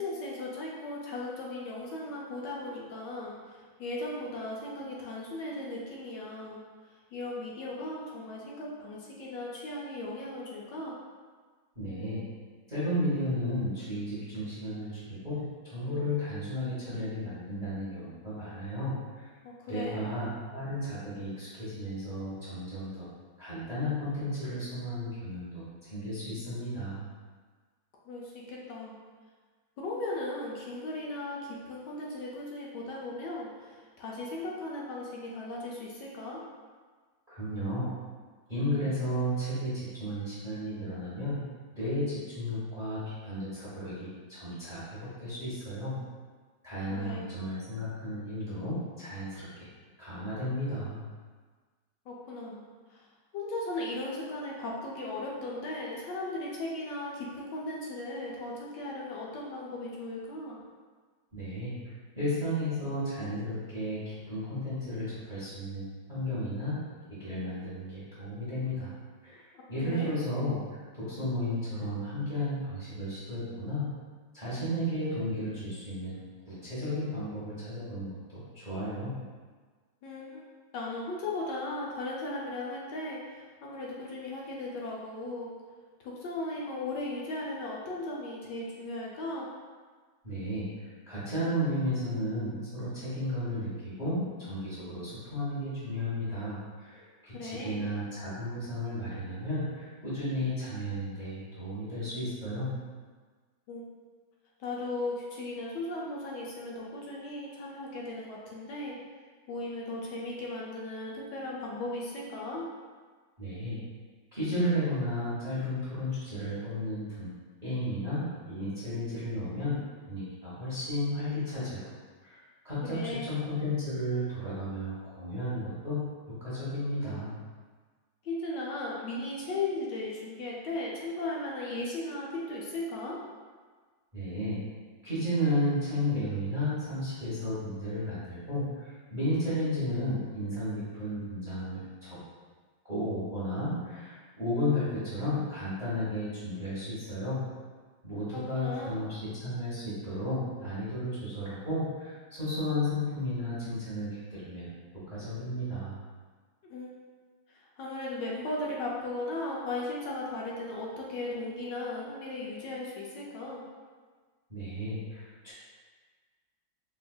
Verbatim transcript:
에스엔에스에 젖어있고 자극적인 영상만 보다 보니까 예전보다 생각이 단순해진 느낌이야. 이런 미디어가 정말 생각 방식이나 취향에 영향을 줄까? 네, 짧은 비디오는 주의 집중 시간을 줄이고 정보를 단순하게 처리하게 만든다는 연구가 많아요. 어, 그래? 뇌가 빠른 자극에 익숙해지면서 점점 더 간단한 콘텐츠를 선호하는 경향도 생길 수 있습니다. 그럴 수 있겠다. 그러면은 긴 글이나 깊은 콘텐츠를 꾸준히 보다 보면 다시 생각하는 방식이 달라질 수 있을까? 그럼요. 긴 글에서 책에 집중하는 시간이 늘어나면 뇌의 집중력과 비판적 사고력이 점차 회복될 수 있어요. 다양한 관점을 다행이다. 생각하는 힘도 자연스럽게 강화됩니다. 그렇구나. 혼자서는 이런 습관을 바꾸기 어렵던데 사람들이 책이나 깊은 콘텐츠를 더 찾게 하려면 어떤 방법이 좋을까? 네, 일상에서 자연스럽게 깊은 콘텐츠를 접할 수 있는 환경이나 계기를 만드는 게 도움이 됩니다. 아, 예를 그래? 들어서 독서 모임처럼 함께하는 방식을 시도해 보거나 자신에게 동기를 줄 수 있는 구체적인 방법을 찾아보는 것도 좋아요. 음, 나는 혼자보다 다른 사람이랑 할 때 아무래도 꾸준히 하게 되더라고. 독서 모임을 오래 유지하려면 어떤 점이 제일 중요할까? 네, 같이 하는 모임에서는 서로 책임감을 느끼고 정기적으로 소통하는 게 중요합니다. 그래. 규칙이나 작은 보상을 마련하면 꾸준히 참여하는 데 도움이 될 수 있어요. 어, 나도 규칙이나 소소한 보상이 있으면 더 꾸준히 참여하게 되는 것 같은데 모임을 더 재밌게 만드는 특별한 방법이 있을까? 네, 퀴즈를 내거나 짧은 토론 주제를 뽑는 등 게임이나 미니 챌린지를 넣으면 분위기가 훨씬 활기차져요. 각자 그래. 추천 콘텐츠를 돌아가며 공유하는 것도 효과적입니다. 퀴즈나 미니 챌린지를 준비할 때 참고할 만한 예시나 팁도 있을까? 네, 퀴즈는 책 내용이나 상식에서 문제를 만들고 미니 챌린지는 인상 깊은 문장을 적고 오거나 오 분 발표처럼 간단하게 준비할 수 있어요. 모두가 부담 그렇구나. 없이 참여할 수 있도록 난이도를 조절하고 소소한 상품이나 칭찬을 곁들이면 효과적입니다. 음, 아무래도 멤버들이 바쁘거나 관심사가 다를 때는 어떻게 동기나 흥미를 유지할 수 있을까? 네.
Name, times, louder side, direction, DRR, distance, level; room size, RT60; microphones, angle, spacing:
voice 1, 0.0-6.6 7.1-11.0 19.4-20.0 28.1-29.0 29.8-36.4 46.9-47.3 52.1-52.6 52.9-53.0 53.3-60.6 69.9-70.2 80.0-80.4 80.7-85.5 86.0-89.5 97.3-97.8 103.7-103.9 104.6-109.0 109.5-112.7 122.8-123.3 128.2-133.2 148.3-148.9 156.7-156.9 157.5-163.6, left 2 dB, 75° left, -4 dB, 1.2 m, -37 dB
voice 2, 11.8-12.2 12.7-15.4 15.7-19.3 19.7-23.1 23.4-27.1 37.3-37.9 38.5-41.4 41.7-46.0 46.6-49.5 50.0-51.0 61.3-66.8 67.1-68.9 69.2-70.6 70.9-73.9 74.3-76.2 76.5-79.1 90.2-102.7 113.4-113.8 114.3-117.3 117.6-119.8 120.1-121.9 122.2-126.0 126.4-127.3 134.1-134.6 135.0-142.2 142.8-147.4 148.0-156.0 164.5-165.5, left 1 dB, 30° right, -11 dB, 0.8 m, -33 dB
4.3 x 2.4 x 2.3 m, 1.5 s
omnidirectional pair, 2.0 m